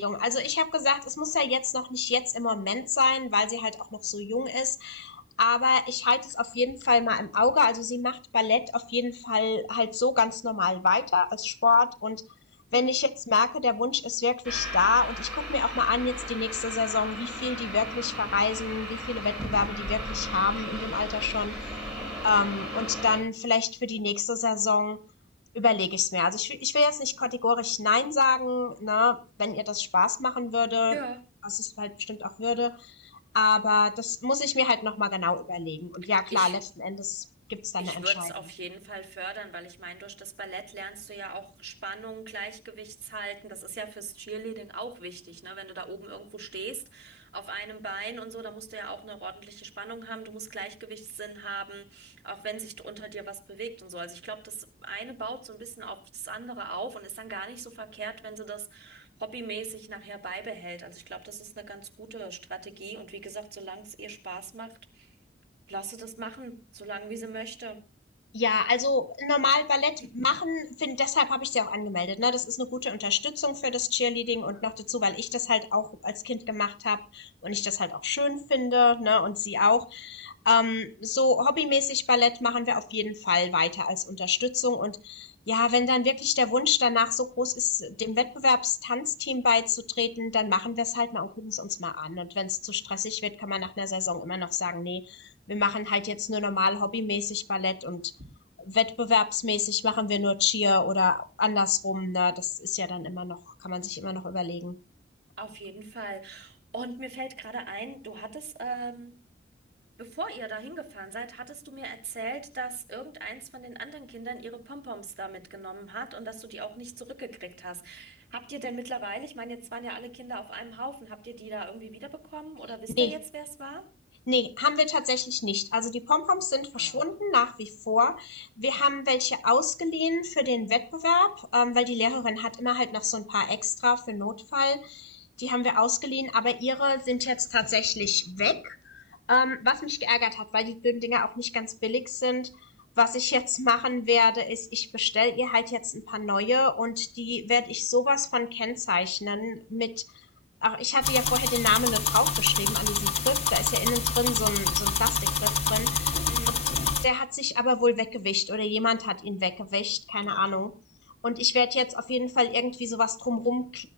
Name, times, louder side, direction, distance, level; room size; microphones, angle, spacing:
voice 1, 0.0-12.2 12.7-21.6 22.2-25.0 25.5-31.0 31.4-32.8 33.3-37.2 37.5-38.3 68.3-95.2 95.5-98.0 98.6-104.7 123.0-123.1 124.3-139.0 139.3-142.5 143.0-149.9 150.6-156.1 157.0-160.7 161.2-163.9, left 4 dB, 75° left, 1.1 m, -26 dB
sound 1, 14.4-23.2, equal, 5° right, 7.8 m, -36 dB
voice 2, 30.9-31.2 36.0-36.6 37.8-65.1 65.7-67.8 70.0-70.1 74.3-74.4 105.4-109.1 110.0-123.9 126.8-127.0 156.3-156.6 160.2-160.6, right 3 dB, 65° right, 3.0 m, -39 dB
sound 2, 151.0-157.0, left 6 dB, 35° left, 1.1 m, -27 dB
19.5 x 11.0 x 2.5 m
head